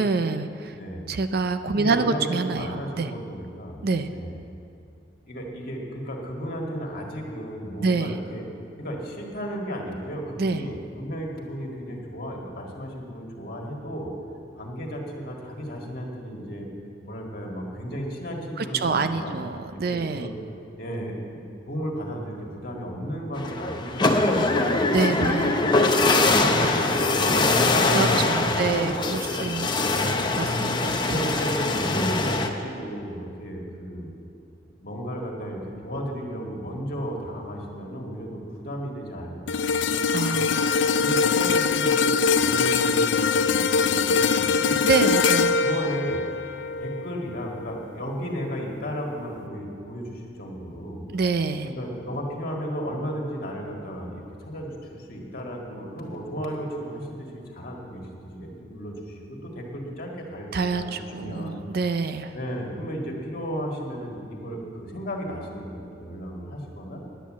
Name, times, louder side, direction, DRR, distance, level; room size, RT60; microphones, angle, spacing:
voice 1, 0.0-0.7 1.1-3.1 3.8-4.1 7.8-8.2 10.4-10.7 18.6-20.3 24.9-25.6 27.8-29.7 30.0-31.4 40.1-40.8 44.8-45.6 51.1-51.7 60.5-62.3, right 4 dB, 55° right, 10 dB, 0.5 m, -26 dB
voice 2, 0.7-1.1 1.7-3.8 4.1-4.4 5.3-8.4 8.8-14.1 14.6-16.7 17.0-19.4 19.9-20.3 20.8-27.5 27.8-29.0 29.3-29.5 29.8-29.9 31.1-34.1 34.8-40.5 40.9-44.8 45.6-46.2 46.8-51.1 51.6-61.6 62.3-67.0, equal, 55° left, -1 dB, 1.8 m, -34 dB
sound 1, 23.4-32.5, left 2 dB, 25° left, 0.7 m, -22 dB
sound 2, 39.5-47.8 48.3-48.5, left 5 dB, 75° left, 0.4 m, -23 dB
10.0 x 9.4 x 7.4 m, 2.5 s
head